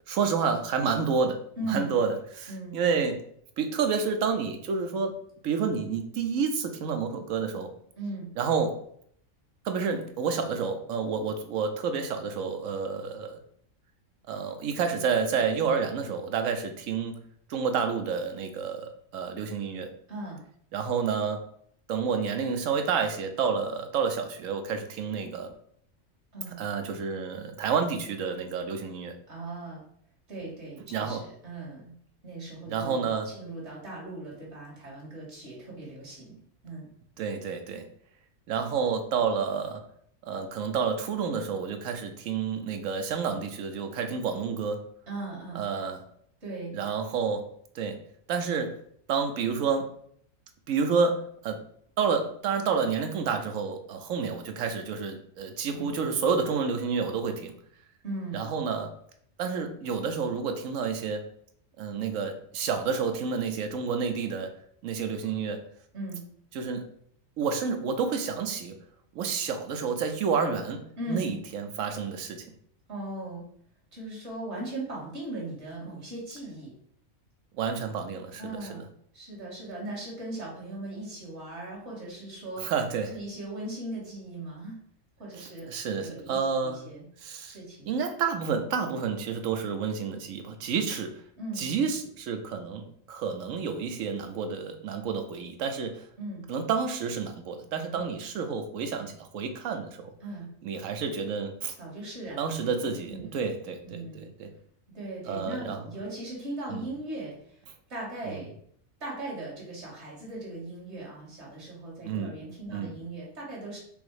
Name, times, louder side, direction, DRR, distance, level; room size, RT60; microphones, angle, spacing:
voice 1, 0.1-1.4 1.7-3.2 3.6-5.1 5.4-7.7 8.4-8.8 9.6-13.4 14.3-17.2 17.5-19.9 20.7-21.4 21.9-25.5 26.6-29.2 30.9-31.2 32.7-33.3 37.2-37.9 38.5-39.8 40.2-44.8 45.5-46.0 46.7-47.5 47.7-48.0 48.3-48.8 49.1-49.9 50.7-51.6 52.0-57.5 58.3-58.9 59.4-61.2 61.8-65.6 66.5-66.9 67.4-68.7 69.1-72.5 77.5-78.8 82.6-83.1 85.7-86.8 87.2-87.6 87.9-91.1 91.6-96.0 96.5-100.1 100.6-101.7 102.4-104.5 105.3-105.8 106.7-106.9 108.3-108.4 112.0-112.3 112.7-112.9, right 5 dB, 75° right, 5 dB, 1.0 m, -29 dB
voice 2, 1.6-2.0 2.5-2.8 8.0-8.3 20.1-20.5 26.3-26.6 29.3-29.8 30.3-31.9 32.2-36.3 36.6-36.9 45.1-45.6 46.4-46.7 55.7-56.0 58.0-58.5 65.9-66.2 71.0-71.3 72.9-73.5 73.9-76.7 78.4-78.9 79.1-82.7 83.1-84.8 85.2-85.7 86.0-87.0 87.5-87.9 91.4-91.7 96.2-96.5 97.9-98.1 100.2-100.5 101.8-103.4 103.8-104.3 104.9-107.6 107.9-108.5 109.0-113.8, right 2 dB, 55° right, -4 dB, 2.1 m, -38 dB
5.3 x 2.0 x 4.7 m, 0.65 s
omnidirectional pair, 1.4 m